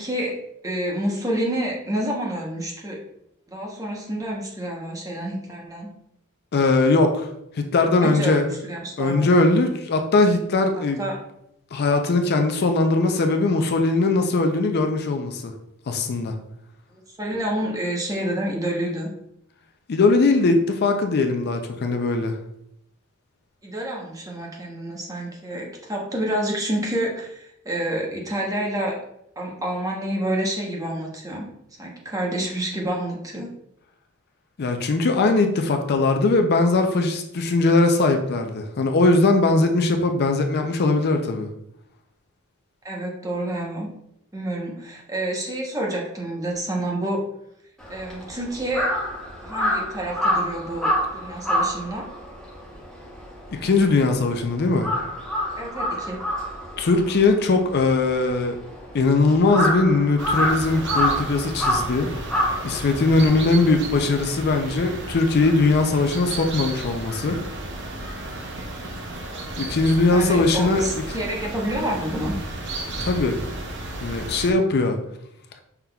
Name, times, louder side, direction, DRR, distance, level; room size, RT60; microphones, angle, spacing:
voice 1, 0.0-3.0 3.5-5.9 8.0-9.3 11.0-11.2 16.9-19.1 23.6-29.0 29.4-31.5 31.8-33.5 42.8-43.9 44.3-47.3 47.9-48.9 49.4-52.1 55.6-56.2 63.2-63.4 70.1-72.4, right 1 dB, 15° right, -1 dB, 0.8 m, -28 dB
voice 2, 6.5-7.3 7.6-8.4 9.0-11.0 11.7-15.5 15.9-16.3 19.9-22.4 34.6-41.5 53.5-54.9 56.8-58.6 58.9-62.1 62.6-67.4 69.6-71.0 73.0-73.4 74.0-75.0, left 3 dB, 50° left, 5 dB, 0.4 m, -20 dB
Crow, 47.8-54.3 54.6-63.3, equal, 5° left, 1.3 m, -26 dB
sound 1, 60.2-74.5, right 2 dB, 55° right, 0.8 m, -33 dB
5.7 x 3.5 x 2.3 m, 0.77 s
head